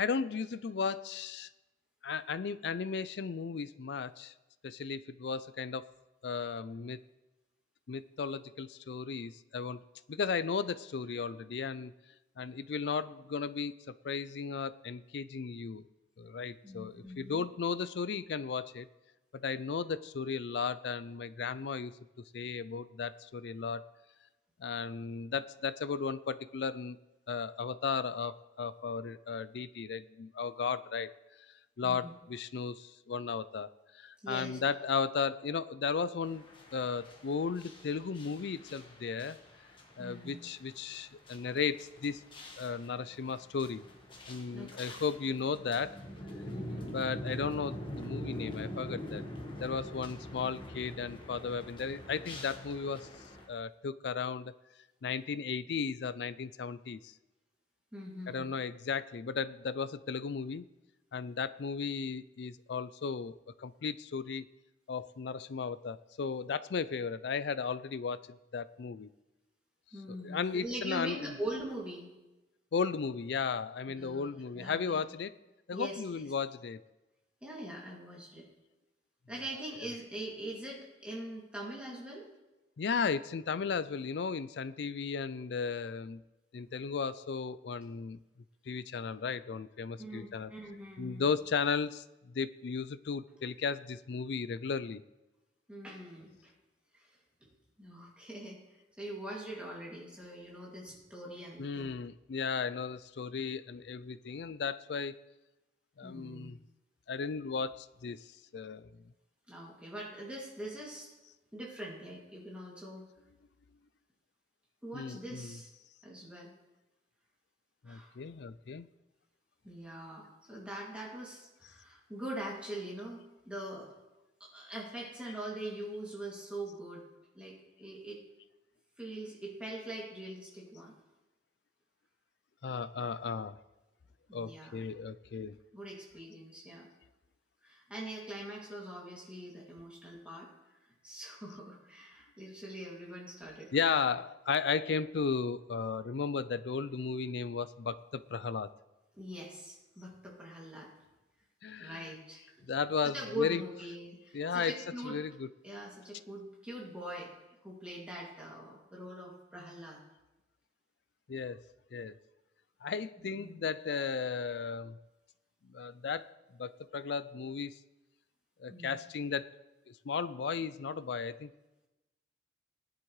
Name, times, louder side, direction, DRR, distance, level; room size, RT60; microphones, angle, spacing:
voice 1, 0.0-1.5 2.0-4.3 4.6-5.8 6.2-7.0 7.9-9.8 10.1-11.9 12.4-15.9 16.2-18.9 19.4-21.9 22.3-23.8 24.6-27.0 27.3-31.1 31.8-33.7 33.9-36.4 36.7-39.4 40.0-42.2 42.6-43.8 44.3-46.0 46.9-49.2 49.6-53.1 53.5-54.5 55.0-57.1 58.3-60.7 61.1-64.4 64.9-69.1 70.1-71.3 72.7-75.3 75.7-76.8 79.3-79.7 82.8-86.2 86.5-88.2 88.7-90.5 91.0-95.0 101.6-105.2 106.0-106.6 107.1-108.2 108.5-108.9 114.9-115.6 117.8-118.9 132.6-133.6 134.3-135.6 143.7-148.7 151.6-152.2 152.7-153.7 154.3-155.5 161.3-161.6 161.9-162.2 162.8-165.0 165.6-166.3 166.6-167.7 168.6-169.5 169.9-171.5, left 5 dB, 60° left, 16 dB, 0.4 m, -35 dB
voice 2, 16.6-17.5 31.8-32.1 34.2-34.6 40.0-40.4 44.5-44.7 46.5-46.9 57.9-58.4 69.9-72.1 73.9-74.3 74.5-75.1 75.7-76.3 77.4-78.5 79.3-82.3 90.0-91.3 95.7-96.5 96.9-97.5 97.8-98.6 99.0-101.9 106.0-106.5 109.5-111.1 111.5-113.0 114.8-115.7 116.0-116.5 117.9-118.1 119.6-123.9 124.4-127.0 127.3-128.2 129.0-130.9 134.3-134.8 135.7-136.9 137.6-140.5 141.0-144.0 149.1-150.9 151.8-152.7 153.1-155.2 155.6-157.3 157.6-160.0 163.3-163.6 168.7-169.0, right 1 dB, 5° right, -4 dB, 2.4 m, -43 dB
sound 1, 36.2-53.5, equal, 25° left, 1.5 m, -45 dB
20.0 x 10.5 x 3.2 m, 1.1 s
head